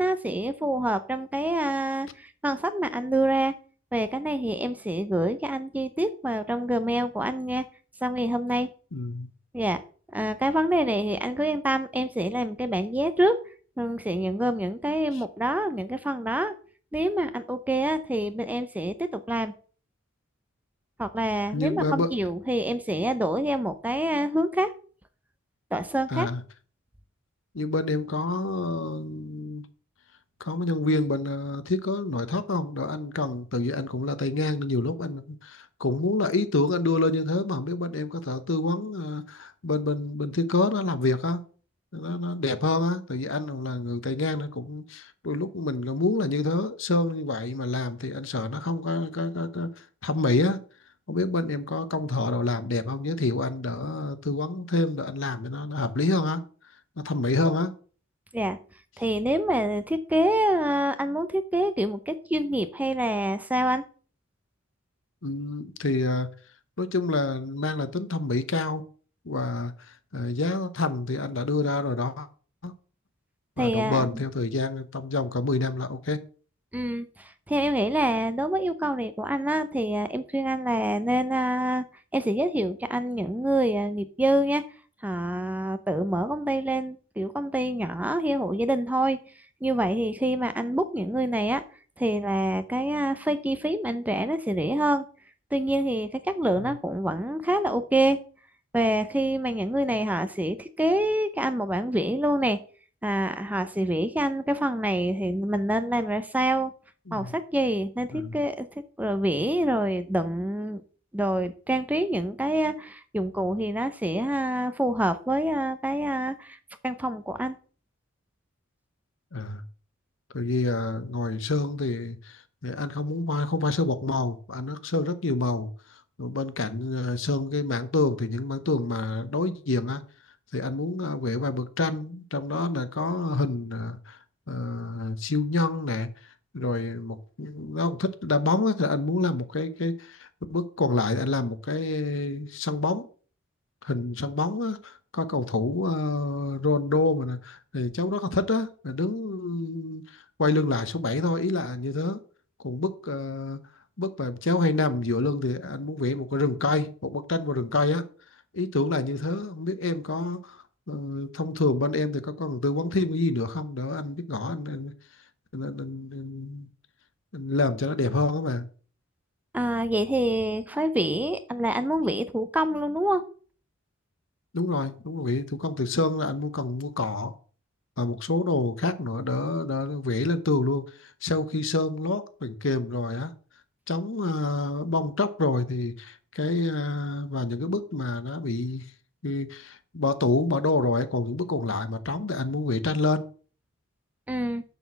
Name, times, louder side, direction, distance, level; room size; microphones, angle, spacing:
voice 1, 0.0-3.5 3.9-7.6 8.0-8.7 9.5-9.8 10.1-13.3 13.8-16.5 16.9-19.5 21.0-24.7 25.7-26.3 58.3-58.6 59.0-63.8 73.6-74.2 76.7-81.8 82.1-84.6 85.0-89.2 89.6-91.6 92.0-95.0 95.5-98.2 98.7-102.6 103.0-106.7 107.1-108.7 109.0-110.8 111.1-116.6 116.8-117.6 169.5-173.2 194.3-194.6, right 1 dB, 10° right, 0.6 m, -26 dB
voice 2, 8.9-9.3 21.5-22.1 26.1-26.4 27.5-29.6 30.4-41.4 41.9-50.6 51.1-56.4 57.0-57.7 65.2-66.3 66.8-68.8 69.2-69.7 70.1-72.3 72.6-72.7 73.6-76.2 107.1-107.3 108.1-108.4 119.3-119.6 120.3-125.7 126.2-130.0 130.5-134.2 134.5-136.1 136.5-143.1 143.8-152.2 152.6-153.6 154.0-158.1 158.5-160.6 160.9-164.9 165.5-166.7 167.3-168.7 174.5-177.3 178.0-183.3 183.9-188.8 189.2-193.2, left 3 dB, 65° left, 0.9 m, -27 dB
7.0 x 6.1 x 6.9 m
head